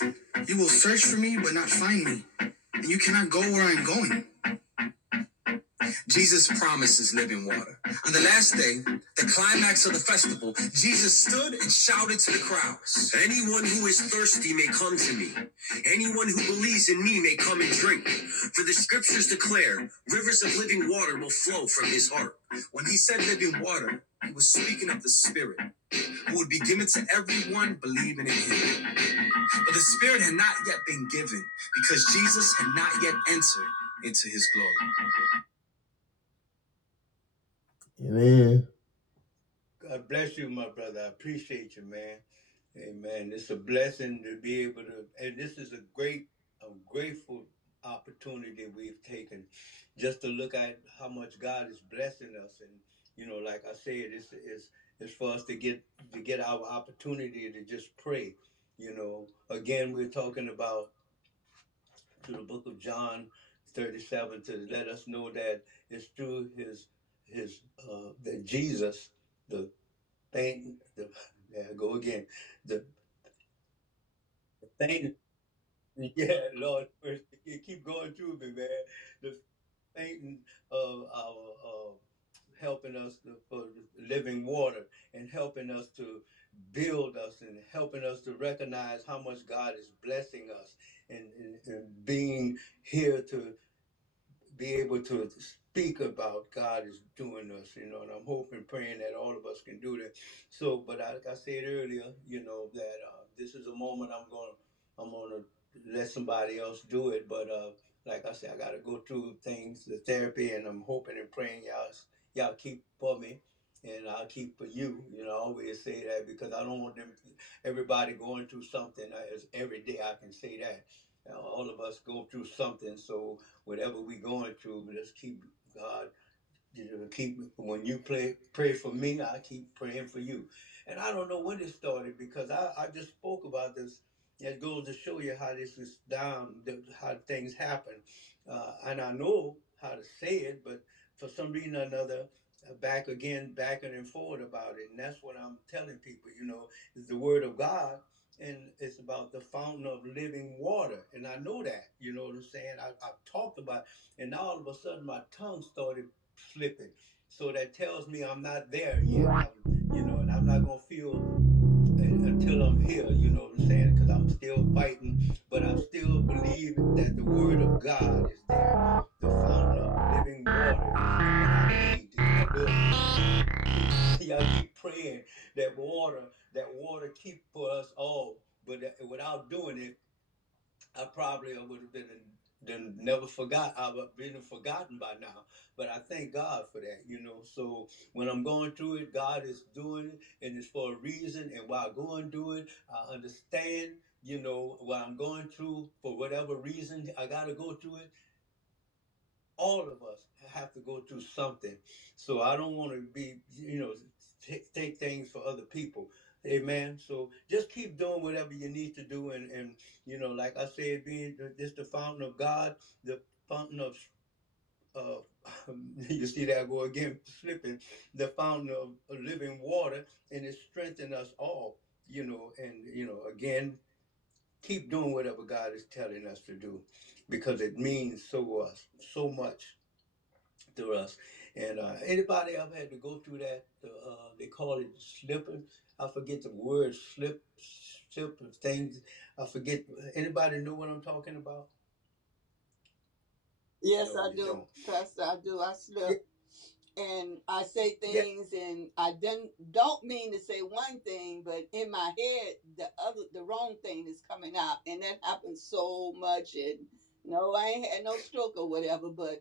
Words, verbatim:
You will search for me, but not find me. And you cannot go where I'm going. Jesus promises living water. On the last day, the climax of the festival, Jesus stood and shouted to the crowds, "Anyone who is thirsty may come to me. Anyone who believes in me may come and drink. For the scriptures declare, rivers of living water will flow from his heart." When he said living water, he was speaking of the Spirit, who would be given to everyone believing in him. But the Spirit had not yet been given, because Jesus had not yet entered into his glory. Amen. God bless you, my brother. I appreciate you, man. Amen. It's a blessing to be able to, and this is a great, a grateful opportunity we've taken just to look at how much God is blessing us. And, you know, like I said, it's, it's, it's for us to get, to get our opportunity to just pray. You know, again, we're talking about to the book of John thirty-seven to let us know that it's through his his uh that Jesus, the thing, the there I go again, the, the thing, yeah, Lord, first, you keep going through me, man. The fainting of our uh, helping us to, for living water and helping us to build us and helping us to recognize how much God is blessing us and, and, and being here to be able to speak about God is doing us, you know, and I'm hoping, praying that all of us can do that. So, but I, like I said earlier, you know, that uh, this is a moment I'm going to, I'm going to let somebody else do it. But uh, like I said, I got to go through things, the therapy, and I'm hoping and praying y'all, y'all keep for me. And I'll keep for you, you know, I always say that because I don't want them, everybody going through something. As every day I can say that. You know, all of us go through something. So whatever we're going through, let's keep God, you know, keep, when you pray, pray for me, I keep praying for you. And I don't know when it started because I, I just spoke about this. It goes to show you how this is down, how things happen. Uh, and I know how to say it, but for some reason or another, back again, backing and forward about it. And that's what I'm telling people, you know, is the word of God. And it's about the fountain of living water. And I know that, you know what I'm saying? I, I've talked about it. And all of a sudden my tongue started slipping. So that tells me I'm not there yet, I'm, you know, and I'm not going to feel until I'm here, you know what I'm saying? Because I'm still fighting, but I still believe that the word of God is there. The fountain of living water is what I need. Y'all keep praying that water, that water keep for us all. But without doing it, I probably would have been then never forgot. I would have been forgotten by now. But I thank God for that, you know. So when I'm going through it, God is doing it, and it's for a reason. And while going through it, I understand, you know, what I'm going through for whatever reason I got to go through it. All of us have to go through something. So I don't want to be, you know, t- take things for other people. Amen. So just keep doing whatever you need to do. And, and you know, like I said, being this the fountain of God, the fountain of, uh, you see that I go again, slipping, the fountain of, of living water, and it strengthens us all, you know, and, you know, again, keep doing whatever God is telling us to do, because it means so us so much to us. And uh, anybody ever had to go through that? Uh, they call it slipping. I forget the word slip, slip of things. I forget. Anybody know what I'm talking about? Yes, no, I do, don't. Pastor. I do. I slip, and I say things, yeah. and I don't don't mean to say one thing, but in my head, the other, the wrong thing is coming out, and that happens so much. And no, I ain't had no stroke or whatever, but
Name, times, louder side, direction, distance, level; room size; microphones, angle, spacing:
voice 1, 0.0-35.4 38.0-38.6, left 3 dB, 40° left, 0.5 m, -25 dB
voice 2, 39.8-46.2 46.6-47.5 47.8-52.8 53.2-58.3 58.8-60.9 61.5-61.6 61.9-66.8 67.3-69.1 69.5-69.7 70.3-72.9 74.8-75.1 76.0-77.2 77.4-79.4 79.9-82.0 82.5-93.5 94.5-104.6 105.0-105.5 105.7-107.7 108.0-112.0 112.3-113.4 113.8-126.1 126.7-134.0 134.4-142.3 142.6-148.0 148.4-156.1 156.4-159.6 159.9-161.3 162.0-173.3 173.7-179.9 180.9-182.3 182.6-198.2 199.6-213.2 213.5-214.1 214.9-221.7 222.1-223.8 224.6-229.7 230.8-241.6 244.0-245.0 246.0-246.1 248.1-248.2 258.1-258.3, right 1 dB, 20° left, 1.3 m, -37 dB
sound 1, 158.9-160.7 161.1-174.6, right 4 dB, 70° right, 0.4 m, -24 dB
voice 3, 243.8-244.6 244.9-246.1 247.0-256.9 257.2-259.4, right 1 dB, 20° right, 0.9 m, -34 dB
2.4 x 2.2 x 2.5 m
head